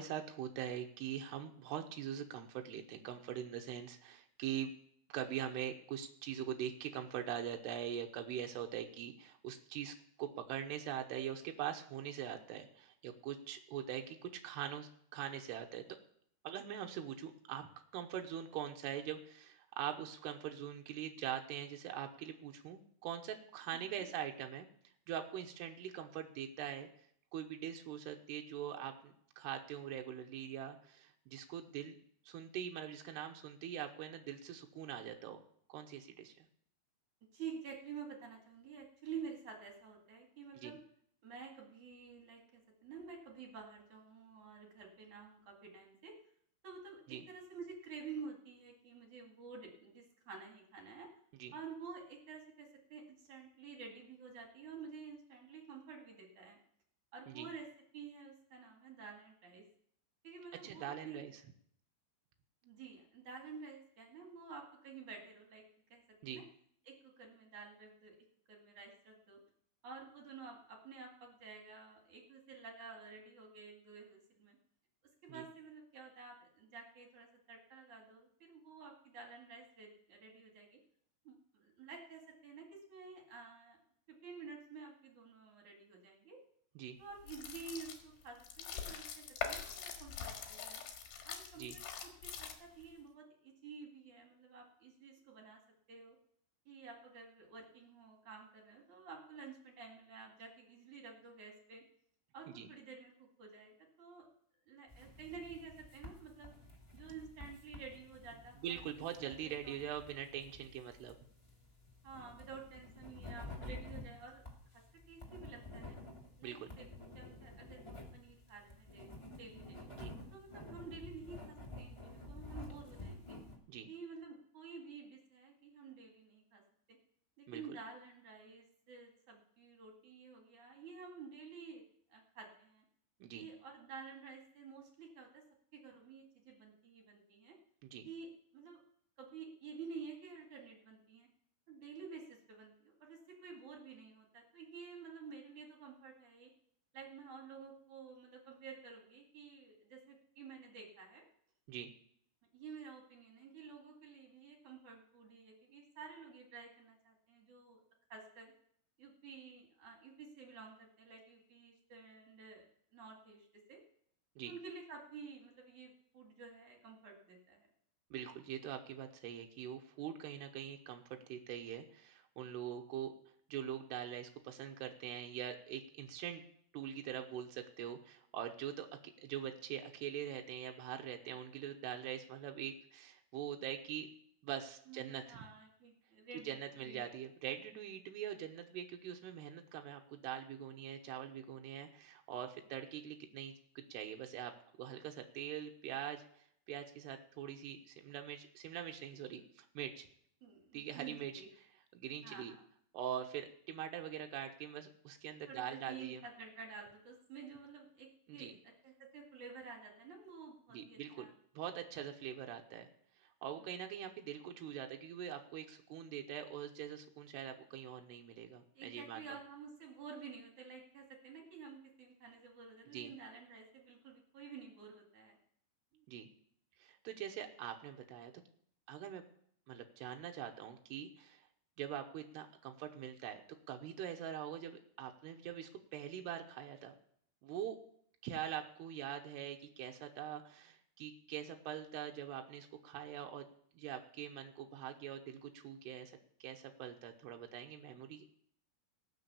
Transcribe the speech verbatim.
साथ होता है कि हम बहुत चीज़ों से कंफर्ट लेते हैं। कंफर्ट इन द सेंस कि कभी हमें कुछ चीज़ों को देख के कंफर्ट आ जाता है, या कभी ऐसा होता है कि उस चीज़ को पकड़ने से आता है, या उसके पास होने से आता है, या कुछ होता है कि कुछ खानों खाने से आता है। तो अगर मैं आपसे पूछूं, आपका कंफर्ट जोन कौन सा है? जब आप उस कंफर्ट जोन के लिए जाते हैं, जैसे आपके लिए पूछूं, कौन सा खाने का ऐसा आइटम है जो आपको इंस्टेंटली कंफर्ट देता है? कोई भी डिश हो सकती है जो आप खाते हो रेगुलरली, या जिसको दिल सुनते ही, मतलब जिसका नाम सुनते ही आपको है ना दिल से सुकून आ जाता हो? कौन सी ऐसी डिश है? जी, एग्ज़ैक्टली मैं बताना चाहूँगी। एक्चुअली मेरे साथ ऐसा होता है कि जी। मतलब मैं कभी लाइक कह सकते हैं ना, मैं कभी बाहर जाऊँ और घर पे ना हूँ काफ़ी टाइम से, तो मतलब एक जी। तरह से मुझे क्रेविंग होती है कि मुझे वो डि डिश खाना ही खाना है। जी। और वो एक तरह से कह सकते हैं इंस्टेंटली रेडी भी हो जाती है और मुझे इंस्टेंटली कम्फ़र्ट भी देता है। और वो जी। रेसिपी है, उसका नाम है दाल एंड राइस। क्योंकि मतलब अच्छा, वो दाल and rice. Ji, dal and rice क्या है ना, वो आप कहीं बैठे रहो, लाइक कह सकते हैं जी। ना, एक कुकर में दाल रख दो, एक कुकर में राइस रख दो और वो दोनों अप अपने आप पक जाएगा। एक व्हिसिल लगा, रेडी हो गया एक दो व्हिसिल में। उसके बाद जी। से मतलब क्या होता है, आप जाके थोड़ा-सा तड़का लगा दो, फिर वो आपकी दाल एंड राइस रे रेडी हो जाएगी। उम, लाइक कह सकते हैं ना कि इसमें अ, फ़िफ़्टीन मिनट्स में आपके दोनों रेडी हो जाएँगे। जी। तो आप इज़िली उसको खा सकते हो, ये मतलब कह सकते हैं ना कि मेरा कम्फर्ट फूड है। और जी। कंफर्ट फूड के साथ-साथ ये बहुत ईज़ी भी है, मतलब आप ईज़िली इसको बना सकते हो कि आप अगर वर्किंग हो, काम कर रहे हो, तो आपको लंच में टाइम मिला है, आप जाके ईज़िली रख दो गैस पे और वो जी। थोड़ी देर में कुक हो जाएगा। तो ल कहीं न कहीं कह सकते हैं ना, मतलब जो इंस्टेंटली रेडी हो जाता है और बिल्कुल, बहुत जिसको जल्दी रेडी हो जाए और बिना टेंशन के, मतलब। हाँ, विदाउट टेंशन ये आप रेडी हो जाए और खासकर टेस्टी भी लगता है। लाइक बिल्कुल। क्या होता है, अगर हम पनीर खा रहे हैं डे डेली डेली, जी। तो मतलब हम डेली नहीं खा सकते इन चीज़ों को, हम बोर हो जाएँगे जी। कि मतलब कोई भी डिश है कि हम डेली नहीं खा सकते। लेकिन बिल्कुल। दाल एंड राइस, सब्ज़ी, रोटी ये हो गया, ये हम डेली अ, खाते हैं। जी। कि और दाल एंड राइस से मोस्टली क्या होता है, सबके घरों में ये चीज़ें बनती ही बनती हैं जी। कि मतलब कभी ये भी नहीं है कि अल्टरनेट बनती हैं। डेली बेसिस पे बनती है और इससे कोई बोर भी नहीं होता है। तो ये मतलब मेरे लिए तो कम्फर्ट है ही। लाइक मैं और लोगों को मतलब कंपेयर करूँगी कि जैसे कि मैंने देखा है, जी। ये मेरा ओपिनियन है कि लोगों के लिए भी ये कम्फर्ट फूड ही है, क्योंकि सारे लोग ये ट्राई करना चाहते हैं जो खासकर यूपी अ, यूपी से बिलॉन्ग करते हैं, like UP east and north east से। तो जी। उनके लिए काफ़ी मतलब ये फूड जो है कम्फर्ट देता है। बिल्कुल, ये तो आपकी बात सही है कि वो फूड कहीं न कहीं एक कम्फ़र्ट देता ही है, उन लोगों को जो लोग दाल राइस को पसंद करते हैं, या एक इंस्टेंट टूल की तरह बोल सकते हो। और जो तो अके जो बच्चे अकेले रहते हैं या बाहर रहते हैं, उनके लिए तो दाल राइस मतलब एक वो होता है कि बस हुँ, जन्नत। हाँ, कि कि रेडी जन्नत टू मिल ईट। जाती है। रेडी टू ईट भी है और जन्नत भी है, क्योंकि उसमें मेहनत कम है। आपको दाल भिगोनी है, चावल भिगोने हैं, और फिर तड़के के लिए कितना ही कुछ चाहिए। बस आपको हल्का-सा तेल, प्याज़, प्याज़ के साथ थोड़ी-सी शिमला मिर्च शिमला मिर्च नहीं, सॉरी, मिर्च, हुँ, ठीक है, हरी ग्रीन मिर्च, चिली। ग्रीन चिली, हाँ, और फिर टमाटर वगैरह काट के बस उसके अंदर थोड़ा-सा दाल डाल हींग दीजिए। का तड़का डाल दो, तो उसमें जो मतलब एक जी। अ, कह सकते हैं फ्लेवर आ जाता है ना, वो जी, बहुत ही बिल्कुल, अच्छा। बहुत अच्छा-सा फ्लेवर आता है। और वो कहीं न हुँ, कहीं आपके दिल को छू जाता है, क्योंकि वो आपको एक सुकून देता है, और उस जैसा सुकून शायद आपको कहीं और नहीं मिलेगा, मैं ये एग्ज़ैक्टली। मानता हूँ। और हम उससे बोर भी नहीं होते, लाइक कह सकते हैं ना कि हम किसी भी खाने से बोर हो जाते हैं, जी। लेकिन दाल एंड राइस से बिल्कुल भी कोई भी नहीं बोर होता है। जी। तो जैसे आपने बताया, तो अगर मैं मतलब जानना चाहता हूँ कि जब आपको इतना कंफर्ट मिलता है, तो कभी तो ऐसा रहा होगा जब आपने जब इसको पहली बार खाया था, वो ख्याल आपको याद है कि कैसा था? कि कैसा पल था जब आपने इसको खाया, और ये आपके मन को भा गया और दिल को छू गया? ऐसा कैसा पल था, थोड़ा बताएंगे मेमोरी?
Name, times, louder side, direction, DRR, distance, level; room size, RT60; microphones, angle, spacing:
voice 1, 0.0-4.7 5.1-16.0 16.4-24.7 25.1-26.9 27.3-32.0 32.3-35.4 35.7-36.5 40.6-40.7 47.1-47.2 51.4-51.5 57.3-57.5 60.6-61.3 66.2-66.4 75.3-75.4 86.8-87.0 91.6-91.8 102.5-102.7 108.6-111.2 113.6-113.8 116.4-116.7 119.9-120.1 123.7-123.9 127.5-127.6 133.2-133.4 137.8-138.1 151.7-151.9 164.4-164.5 168.1-173.1 173.5-176.4 176.7-178.9 179.2-184.1 184.4-185.4 186.5-193.5 193.9-194.5 194.8-196.2 196.7-200.1 200.7-201.3 201.9-202.5 202.9-206.2 208.3-208.5 210.7-211.3 211.6-212.9 213.2-219.2 222.9-223.1 226.1-226.3 226.8-228.3 228.9-229.2 229.7-231.5 231.8-233.4 233.7-236.9 237.4-237.8 238.2-243.4 243.7-248.3, right 10 dB, 75° right, 3 dB, 2.8 m, -43 dB
voice 2, 23.7-24.1 37.3-40.8 41.2-46.1 46.6-51.1 51.5-56.6 57.1-57.7 57.9-59.6 60.2-61.3 62.6-66.4 66.8-68.1 68.5-69.4 69.8-74.6 75.2-80.8 81.2-83.8 84.1-86.4 87.0-90.8 91.2-95.6 95.9-96.2 96.7-101.8 102.3-104.3 104.7-106.5 106.9-108.8 109.2-109.8 112.0-114.4 114.7-116.0 116.4-116.9 117.1-119.9 120.3-123.4 123.9-126.6 126.9-127.0 127.4-131.8 132.1-132.8 133.3-135.4 135.7-137.6 138.0-138.8 139.2-141.3 141.7-146.5 146.9-151.3 152.5-157.8 158.1-158.5 159.0-162.7 162.9-163.8 164.4-167.7 184.9-187.0 200.4-201.5 202.2-202.6 205.4-208.5 208.8-211.3 218.7-225.4, right 5 dB, 50° right, 1 dB, 3.1 m, -51 dB
sound 1, 87.2-92.9, left 7 dB, 65° left, 3.1 m, -44 dB
sound 2, 104.9-123.6, left 2 dB, 25° left, 0.6 m, -51 dB
18.5 x 6.3 x 7.0 m, 0.65 s
omnidirectional pair, 5.2 m